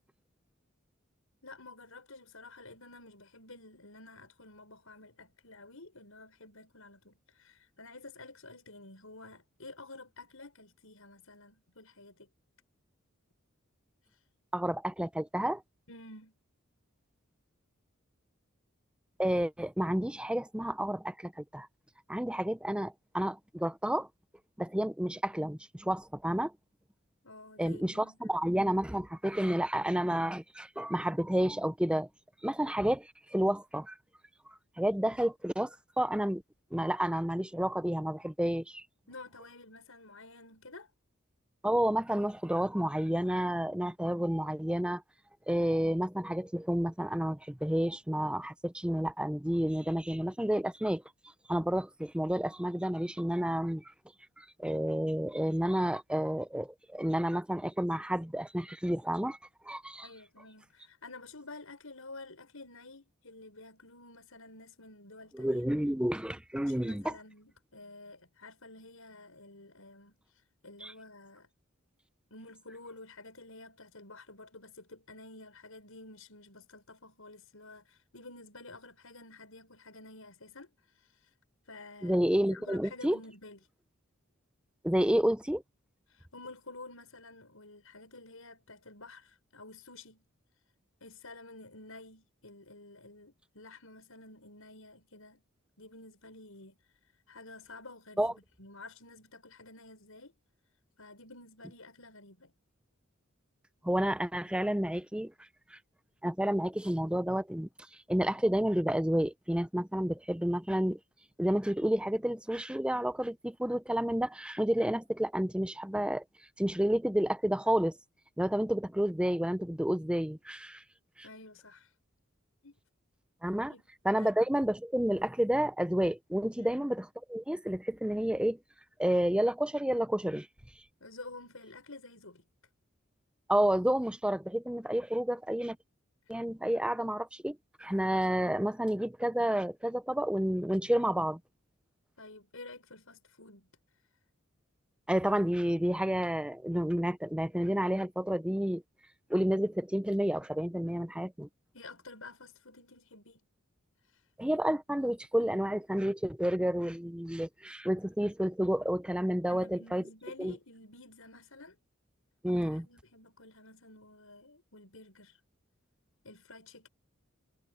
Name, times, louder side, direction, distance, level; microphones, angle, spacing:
voice 1, 1.4-12.3 14.1-14.2 15.9-16.3 27.2-28.4 39.1-40.9 60.0-65.7 66.5-71.5 72.3-81.3 81.7-82.2 82.5-83.6 86.1-90.2 91.0-95.4 95.8-96.7 97.3-100.3 101.0-102.5 121.2-121.9 122.6-122.7 123.7-123.8 124.2-124.3 126.6-126.7 131.0-132.4 142.2-143.7 151.7-153.4 154.1-154.2 159.5-161.8 162.5-165.4 166.2-166.9, left 2 dB, 85° left, 5.9 m, -50 dB
voice 2, 14.5-15.6 19.2-21.7 22.1-24.1 24.6-26.5 27.6-32.1 32.4-34.0 34.8-36.4 36.7-38.8 41.6-45.0 45.5-51.0 51.5-53.8 54.4-59.4 59.7-60.1 65.3-67.1 70.8-70.9 82.0-83.2 84.8-85.6 98.2-98.3 103.8-105.3 105.7-105.8 106.2-107.7 108.1-111.0 111.4-116.2 116.6-118.0 118.4-120.8 121.2-121.3 123.4-123.7 124.0-127.0 127.3-128.6 129.0-130.5 133.5-135.8 136.3-141.4 145.1-148.8 149.3-151.5 154.4-160.0 160.4-160.5 162.4-162.8, equal, 5° right, 0.7 m, -30 dB
head